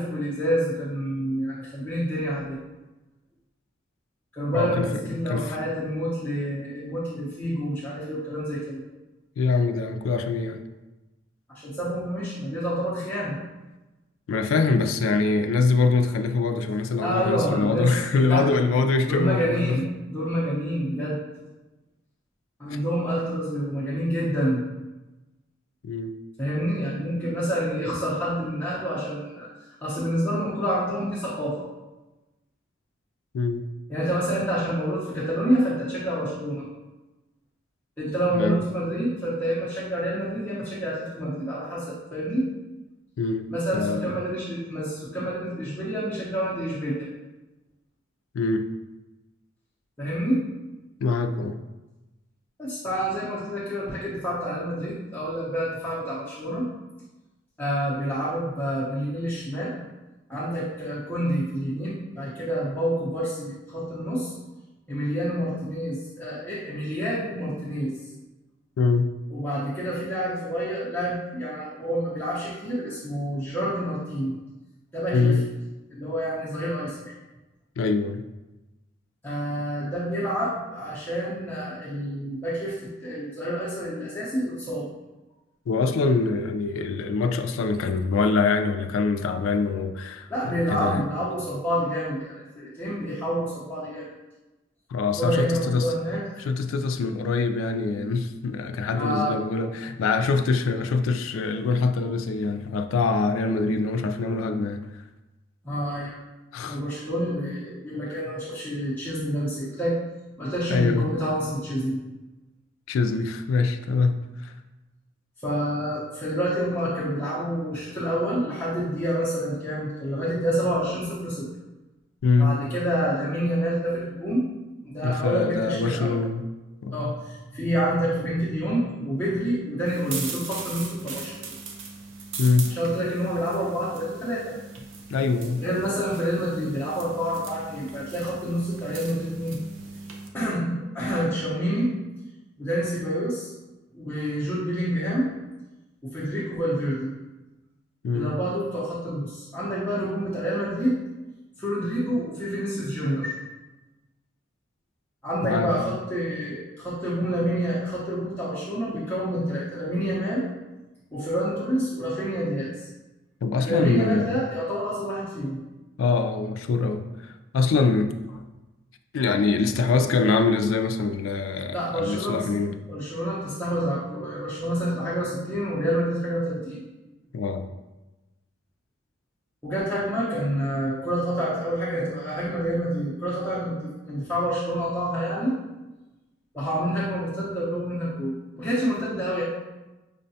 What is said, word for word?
والإزاز، وكان يعني خربين الدنيا عندنا. كانوا اه بقى كان في ماسكيننا كان في وحالات الموت ل... الموت لفيجو ومش عارف ايه وكلام زي كده. ايه يا عم ده، عم كله عشان ايه يعني؟ عشان سابهم ومشي، ما دي تعتبر خيانة. ما انا فاهم، بس يعني الناس دي برضه متخلفه برضه، شبه الناس اللي عندهم كانسر، ايوه اللي بعضهم الناس، اللي بعضهم لا اللي بعضهم دول يشتموا. مجانين، دول مجانين بجد، عندهم التراس بيبقوا مجانين جدا. مم. فاهمني؟ يعني ممكن مثلا يخسر حد من اهله عشان اصل بالنسبه لهم الكوره عندهم دي ثقافه. مم. يعني انت مثلا انت عشان مولود في كاتالونيا فانت تشجع برشلونه، انت لو مولود في مدريد فانت يا اما تشجع ريال مدريد يا اما تشجع اتلتيكو مدريد على حسب. فاهمني؟ مم. مثلا سكان آه. مدينه مثلا سكان مدينه اشبيليا بيشجعوا نادي اشبيليا. مم. فاهمني؟ معاك اه. بس فزي ما قلت لك كده، قلت لك الدفاع بتاع ريال مدريد، اقول لك بقى الدفاع بتاع برشلونه. آه بيلعبوا ب- باليمين للشمال. عندك آه، كوندي في اليمين، بعد كده باو كوبارسي في خط النص، ايميليانو مارتينيز آه إيه ايميلياجو مارتينيز. مم. وبعد كده في لاعب صغير، لاعب يعني هو ما بيلعبش كتير، اسمه جيرارد مارتين، ده باك مم. ليفت، اللي هو يعني ظهير ايسر. ايوه. آه ده بيلعب عشان آه الباك ليفت الت- الظهير الايسر الاساسي اتصاب. هو اصلا يعني الماتش اصلا كان مولع يعني، ولا كان تعبان و- لا وكده بيلعبوا يعني؟ بيلعبوا قصاد بعض جامد، يعني الفرقتين بيحاولوا قصاد بعض جامد. اه اصل انا الكرة شفت هنا والكرة ستاتس هناك. شفت ستاتس من قريب يعني. كان حد منزلها آه بيقول ما شفتش ما شفتش الجون حتى لابس ايه يعني، على بتاع ريال مدريد ان هم مش عارفين يعملوا هجمه يعني. اه ايوه. البرشلوني بي- بيقول لك انا ما شافش تشيزني لابس ايه، قلت لك ما قلتلكش ان ايوه. الجون بتاعهم اسمه تشيزني. تشيزني ماشي تمام. ف... فدلوقتي هم كانوا بيلعبوا الشوط الاول لحد الدقيقه مثلا كام، كان لغايه الدقيقه سبعة وعشرين صفر صفر. امم. بعد كده لامين يامال ده في الهجوم. ده هقول لك بيه فده التشكيله الاول. برشلونه. اه في عندك فرينك دي يونج وبدري وداني اولمو، دول خط النص بتاع برشلونه. امم. عشان قلت لك ان هم بيلعبوا اربعة ثلاثة ثلاثة. ايوه. غير مثلا في ريال مدريد بيلعبوا اربعة اربعة اتنين، فهتلاقي خط النص بتاع ريال مدريد مين؟ تشاوميني وداني سيبايوس وجود بيلينجهام وفيدريكو فالفيردي. امم. الاربعه دول بتوع خط النص. عندك بقى الهجوم بتاع ريال مدريد، في رودريجو وفي فينيسيوس جونيور. عندك معاك بقى اه. خط خط هجوم لامينيا خط الهجوم بتاع برشلونه بيتكون من ثلاثه، لامين يامال وفيران توريس ورافينيا دياز. طب لامين يامال اصلا. ده يعتبر اصغر واحد فيهم. اه اه مشهور قوي اصلا. يعني الاستحواذ كان عامل ازاي مثلا ل- لا قبل برشلونه صلاح بتست... منين؟ برشلونه بتستحوذ على الكوره، يعني برشلونه مثلا تبقى حاجه و60 وريال مدريد حاجه و30. اه. وجت هجمه كان آه، الكره اتقطعت، اول حاجه كانت تبقى هجمه ريال مدريد، الكره اتقطعت من دف- من دفاع برشلونه قطعها يعني. راحوا عاملين هجمه مرتده وجابوا منها الجول، ما كانتش مرتده قوي.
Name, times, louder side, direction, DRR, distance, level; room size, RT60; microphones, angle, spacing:
voice 1, 0.0-2.6 4.3-8.8 11.6-13.4 17.0-18.4 19.1-21.2 22.6-24.6 26.4-29.5 29.8-31.7 33.9-36.6 38.0-42.5 43.5-47.1 50.0-50.4 52.6-56.7 57.6-59.7 60.3-64.3 64.9-67.9 69.3-74.3 74.9-75.4 75.9-77.1 79.2-82.7 83.0-84.9 90.3-94.1 95.2-96.4 99.0-99.3 105.6-106.2 106.6-109.9 110.4-112.0 115.4-121.5 122.4-124.4 124.8-126.2 126.9-131.5 132.7-134.6 135.6-139.6 140.3-141.9 142.6-143.5 143.9-145.3 146.0-147.1 148.1-151.0 151.6-153.4 155.2-160.4 161.1-162.9 163.6-165.6 171.7-172.5 172.9-176.8 179.6-185.6 186.5-189.4, equal, 10° left, -10 dB, 0.6 m, -28 dB
voice 2, 4.5-5.6 9.4-10.6 14.3-19.8 22.7-22.8 25.8-26.1 33.3-33.6 38.3-38.6 43.2-43.5 43.7-44.1 48.3-48.7 51.0-51.6 68.8-69.1 75.1-75.4 77.8-78.2 85.7-91.0 94.9-95.9 96.4-104.9 106.5-106.8 110.7-111.1 112.9-114.5 122.2-122.6 125.0-126.5 126.8-127.1 132.4-132.7 135.1-135.6 148.0-148.3 155.4-155.9 163.4-164.4 166.0-168.4 169.1-172.7 177.3-177.7, left 4 dB, 85° left, 8 dB, 0.3 m, -24 dB
sound 1, 129.9-140.3, right 4 dB, 80° right, 0.5 m, -39 dB
5.4 x 2.1 x 2.7 m, 1.1 s
head